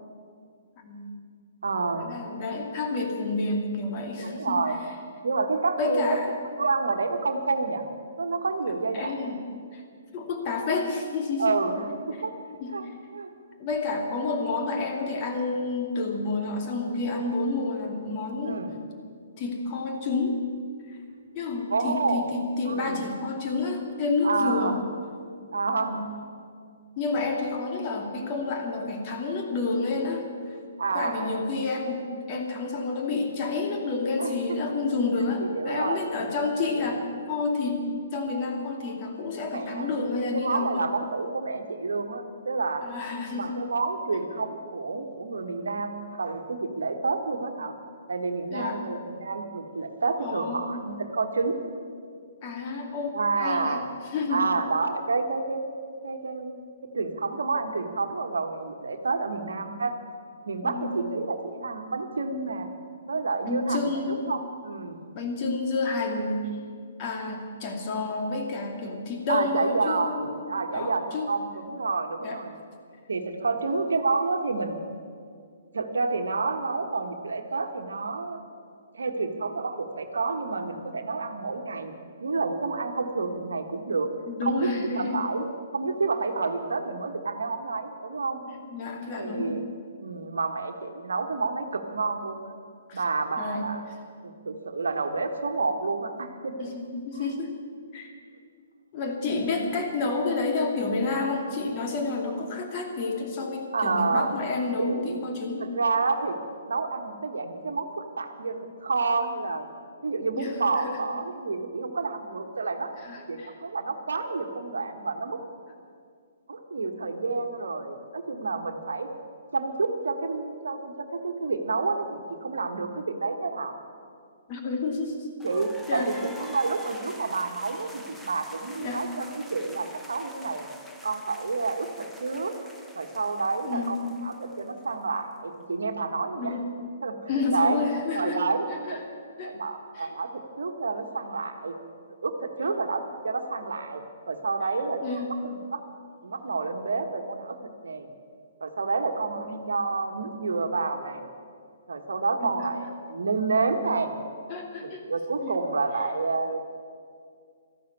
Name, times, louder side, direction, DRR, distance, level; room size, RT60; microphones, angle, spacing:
voice 1, 0.8-1.2 1.9-4.6 5.8-6.3 8.9-9.4 9.7-9.8 10.1-11.6 12.6-12.9 13.6-18.6 19.4-20.4 20.9-21.0 21.3-24.8 25.7-26.0 27.0-30.3 30.9-37.9 38.1-40.9 42.8-43.6 48.5-49.0 50.2-50.7 52.4-53.8 54.1-54.5 60.6-60.9 63.4-64.3 65.1-66.4 67.0-70.4 70.7-71.3 72.2-72.4 73.6-73.8 84.3-85.2 88.4-89.6 92.9-93.0 93.4-93.6 96.6-97.5 97.9-98.1 98.9-105.7 110.4-111.0 113.0-113.6 124.5-125.3 125.9-126.2 128.8-129.0 133.6-134.1 136.4-136.7 137.3-138.4 138.9-139.0 139.4-139.5 140.0-140.1 145.0-145.3 149.4-149.5 152.4-152.7 154.5-155.0 155.4-155.5, left 3 dB, 35° left, 2 dB, 2.5 m, -29 dB
voice 2, 1.6-2.1 4.2-4.8 5.2-6.1 6.6-7.8 8.2-9.3 11.4-12.3 12.7-12.8 13.1-13.3 18.4-18.7 21.7-22.3 22.7-23.0 24.2-24.8 25.5-26.0 30.8-31.5 34.2-34.3 34.6-34.7 35.4-36.0 36.3-36.5 39.5-39.9 40.3-42.9 43.3-47.7 48.1-51.6 53.1-53.9 54.3-55.6 56.0-56.6 56.9-59.9 60.5-62.7 63.1-65.0 69.3-70.2 70.5-72.6 73.1-74.8 75.7-78.4 78.9-81.9 82.2-84.1 84.4-85.4 85.7-88.4 89.2-89.6 90.0-92.5 92.9-93.8 94.2-96.7 97.1-97.3 103.7-104.3 104.8-105.3 105.7-106.4 106.7-108.5 108.8-109.7 110.0-112.9 113.3-115.4 116.5-119.1 119.5-123.7 125.4-130.7 131.0-131.9 132.2-132.5 132.9-136.6 137.0-137.2 137.5-137.8 138.1-138.6 138.9-139.0 139.4-141.7 142.2-145.8 146.2-147.6 147.8-148.1 148.6-151.3 151.9-154.1 154.8-156.6, right 4 dB, 70° right, 6 dB, 1.3 m, -29 dB
sound 1, 125.4-135.2, equal, ahead, 1.1 m, -47 dB
13.0 x 12.0 x 8.3 m, 2.2 s
figure-of-eight pair, 125°, 0 cm